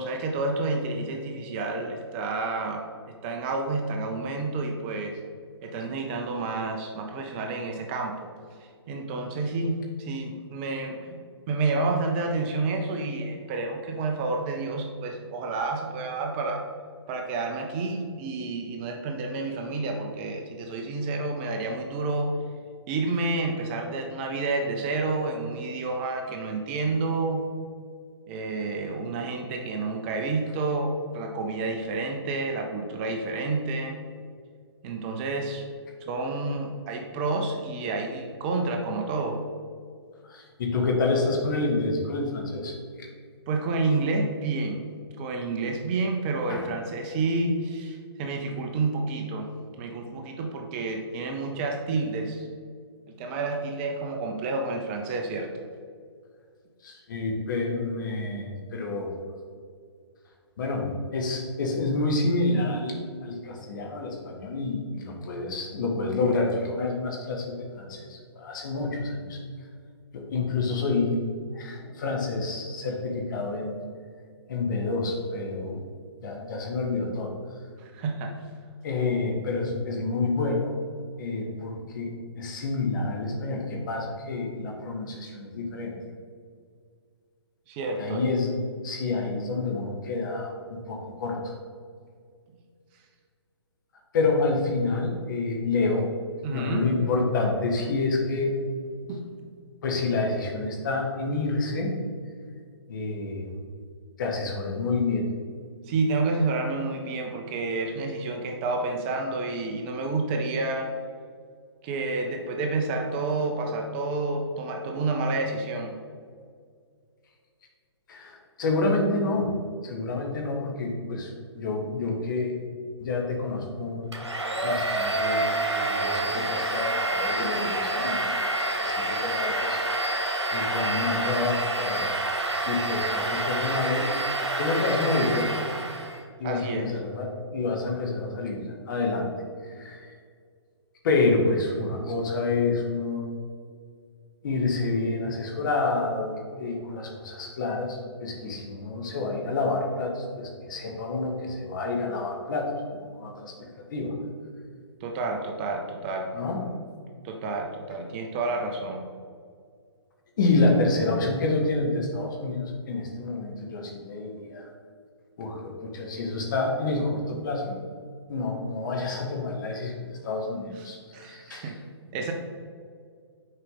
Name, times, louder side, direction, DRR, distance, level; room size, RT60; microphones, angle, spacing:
voice 1, 0.0-5.2 5.6-8.3 8.6-11.2 11.5-16.7 17.1-22.3 22.9-27.5 28.3-34.0 34.8-35.7 36.0-39.4 43.5-44.8 45.2-49.5 49.8-52.5 53.1-55.5 77.8-78.3 87.7-88.2 96.4-96.8 99.1-99.3 105.9-110.9 111.8-115.9 136.4-137.0 155.0-156.3 157.2-159.1 170.8-171.7 172.1-172.3, right 3 dB, 25° right, 3 dB, 0.6 m, -29 dB
voice 2, 40.2-43.1 46.5-46.7 56.8-59.1 60.6-69.4 70.1-71.2 71.6-73.8 74.5-75.8 76.2-77.3 78.8-80.7 81.2-85.9 88.0-88.6 88.8-91.5 94.1-96.0 96.5-98.5 99.8-101.9 102.9-103.4 104.2-105.3 118.1-119.5 119.8-122.6 123.0-124.1 124.6-128.2 128.6-129.8 130.5-132.1 132.7-134.1 134.6-135.7 136.4-138.6 138.9-139.3 139.7-140.1 141.0-143.3 144.4-153.5 153.9-154.1 156.3-156.6 160.4-164.6 165.4-167.7 168.3-171.7, left 3 dB, 45° left, 1 dB, 1.3 m, -28 dB
Domestic sounds home sounds, 124.1-136.2, right 2 dB, 90° right, 1.1 m, -28 dB
6.5 x 4.8 x 3.9 m, 2.1 s
figure-of-eight pair, 135°, 14 cm